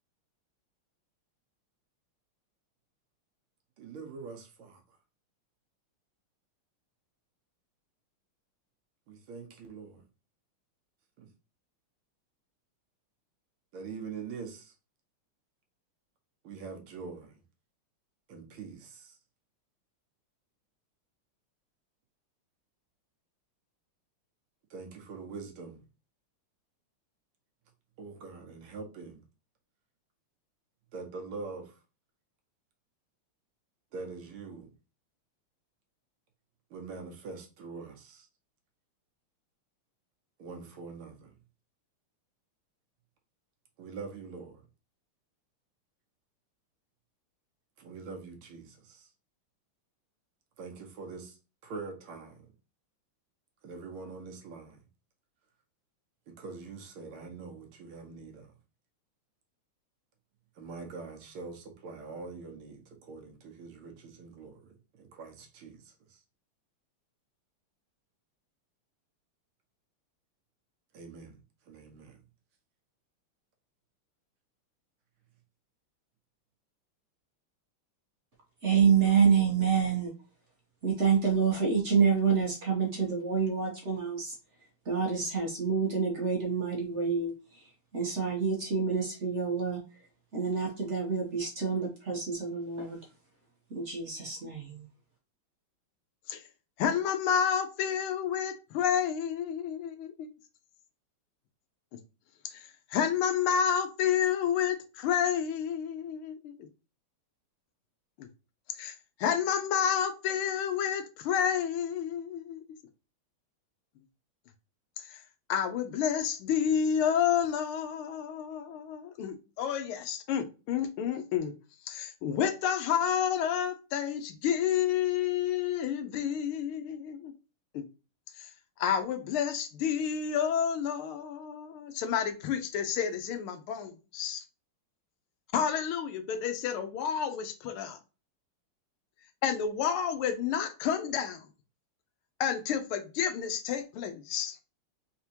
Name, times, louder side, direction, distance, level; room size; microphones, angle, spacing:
voice 1, 3.8-4.8 9.1-10.0 11.2-11.3 13.7-14.7 16.4-17.3 18.3-19.2 24.7-25.8 28.0-29.2 30.9-31.7 33.9-34.7 36.7-38.3 40.4-41.3 43.8-44.6 47.8-49.1 50.6-51.3 51.6-52.5 53.6-54.8 56.4-58.5 60.6-64.6 65.0-65.9 70.9-71.3 71.7-72.2, right 4 dB, 75° right, 1.8 m, -44 dB
voice 2, 78.6-80.1 80.8-84.3 84.8-90.0 90.3-93.1 93.7-94.9, right 6 dB, 50° right, 0.9 m, -27 dB
voice 3, 96.8-100.3 102.4-106.5 108.2-108.3 108.8-108.9 109.2-112.6 115.0-115.2 115.5-121.5 121.9-127.3 127.7-127.8 128.4-128.5 128.8-134.4 135.5-138.0 139.4-141.4 142.4-144.6, left 8 dB, 85° left, 1.5 m, -30 dB
4.2 x 3.6 x 2.8 m
omnidirectional pair, 2.4 m